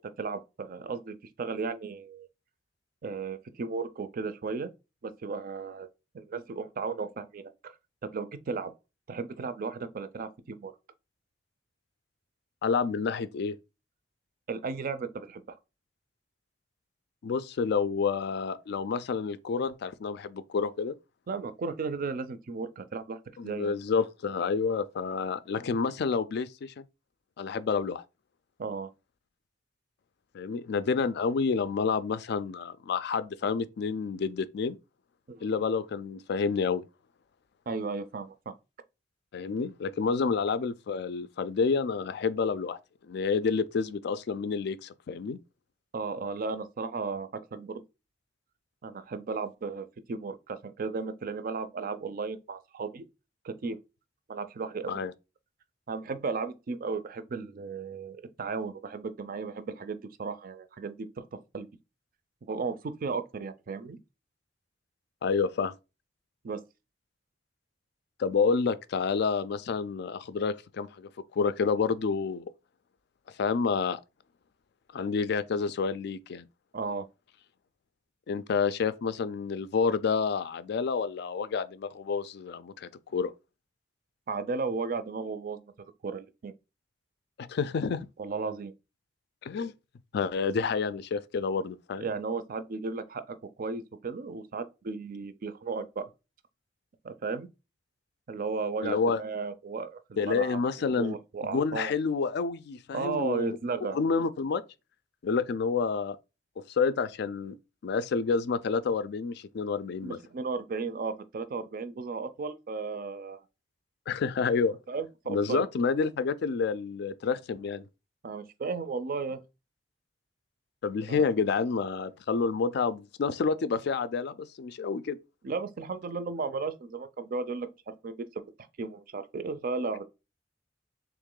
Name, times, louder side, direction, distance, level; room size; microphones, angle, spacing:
voice 1, 0.2-2.3 3.0-4.7 5.0-5.9 6.1-7.8 8.0-8.7 9.1-10.7 14.5-15.4 21.3-23.7 28.6-28.9 35.3-35.5 37.7-38.5 45.9-47.8 48.8-53.0 53.4-53.8 54.3-54.9 55.9-61.2 61.5-61.7 62.4-64.0 66.4-66.6 76.7-77.1 84.3-85.6 86.0-86.5 88.2-88.7 92.0-96.1 97.0-97.5 98.3-100.0 100.3-101.9 102.9-104.0 110.0-113.4 114.9-115.6 118.2-119.4 121.1-121.3 125.4-128.4 128.8-130.0, right 4 dB, 50° right, 0.4 m, -35 dB
voice 2, 12.6-13.6 17.2-21.0 23.4-26.8 27.4-28.0 30.3-34.8 35.4-36.8 39.3-42.8 43.1-45.4 54.9-55.1 65.2-65.7 68.2-72.5 73.4-74.0 74.9-76.5 78.3-83.3 87.4-88.1 89.4-89.7 90.1-92.1 98.8-99.2 100.2-101.2 101.5-103.6 103.9-104.6 105.2-106.2 106.7-107.6 107.8-110.2 114.1-114.8 115.3-117.8 120.8-125.2, left 5 dB, 60° left, 0.4 m, -29 dB
3.6 x 3.0 x 3.7 m
head